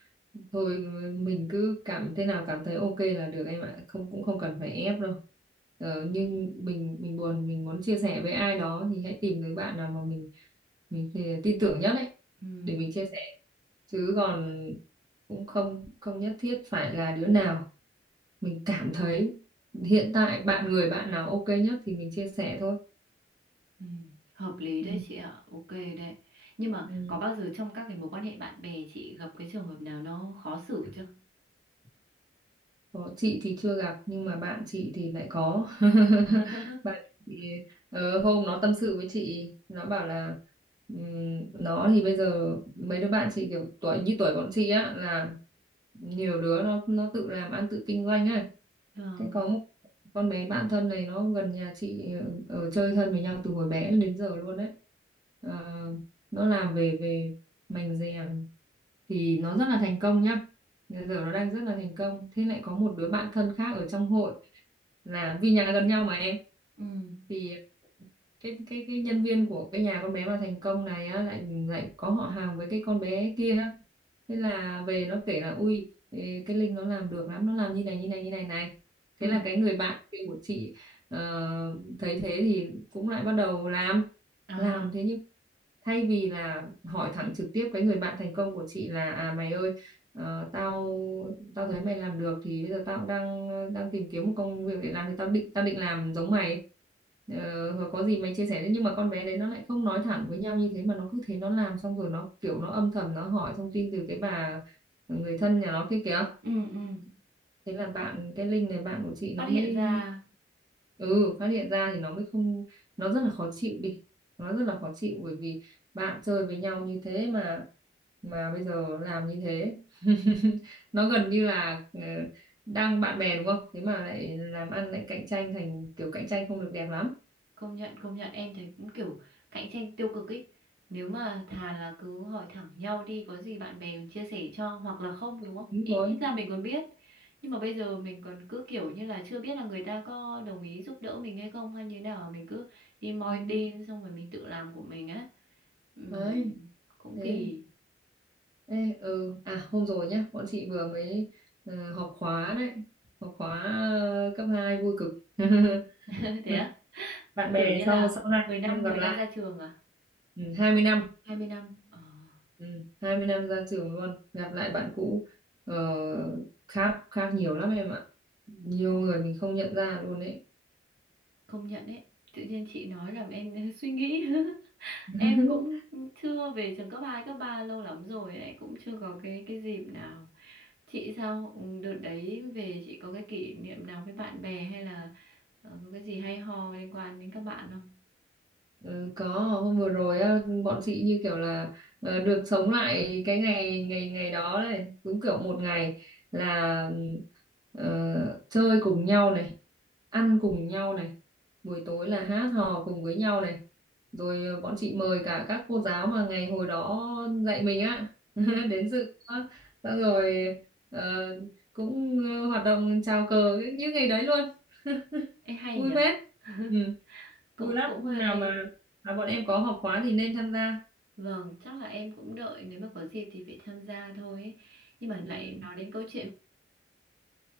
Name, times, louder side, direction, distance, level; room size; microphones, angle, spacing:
voice 1, 0.3-5.2 5.8-10.3 10.9-12.1 12.7-13.3 13.9-14.8 15.3-17.7 18.4-19.4 19.7-22.8 24.8-25.0 26.8-27.2 32.9-37.0 37.3-37.7 37.9-40.4 40.9-45.4 46.0-48.5 49.2-49.6 50.1-54.7 55.4-56.0 56.3-57.3 57.7-58.5 59.1-60.5 60.9-64.4 65.0-66.4 67.3-67.6 68.4-73.7 74.3-75.8 76.1-78.7 79.2-84.1 84.6-85.2 85.8-96.6 97.3-104.6 105.1-106.3 107.7-110.0 111.0-112.7 113.0-114.0 114.4-115.6 115.9-117.6 118.2-122.3 122.7-127.1 135.7-136.2 143.3-143.6 146.1-146.6 147.2-147.5 148.7-151.3 151.7-152.8 153.2-155.9 156.5-156.6 157.4-159.2 160.4-161.1 162.6-165.2 165.7-168.0 168.5-170.4 175.1-175.6 188.8-197.2 197.7-199.5 200.1-201.1 201.6-203.6 204.1-208.1 208.4-210.6 210.9-214.5 214.8-215.3 215.8-216.1 216.7-216.9 217.6-218.7 219.0-220.8 225.2-225.7, right 2 dB, 25° right, 0.9 m, -29 dB
voice 2, 12.4-12.9 14.1-14.2 23.8-31.2 36.2-36.8 48.9-49.4 66.8-67.3 79.2-79.6 84.5-84.9 106.4-107.2 109.4-110.3 127.6-130.5 130.9-145.3 146.0-146.7 147.0-147.7 156.1-157.2 157.6-158.1 158.5-159.8 161.3-162.4 171.5-172.0 172.3-185.4 185.6-188.0 208.4-208.6 215.5-216.0 216.4-216.8 217.1-218.5 221.2-226.3, right 1 dB, 60° right, 0.9 m, -37 dB
3.0 x 2.4 x 3.3 m
head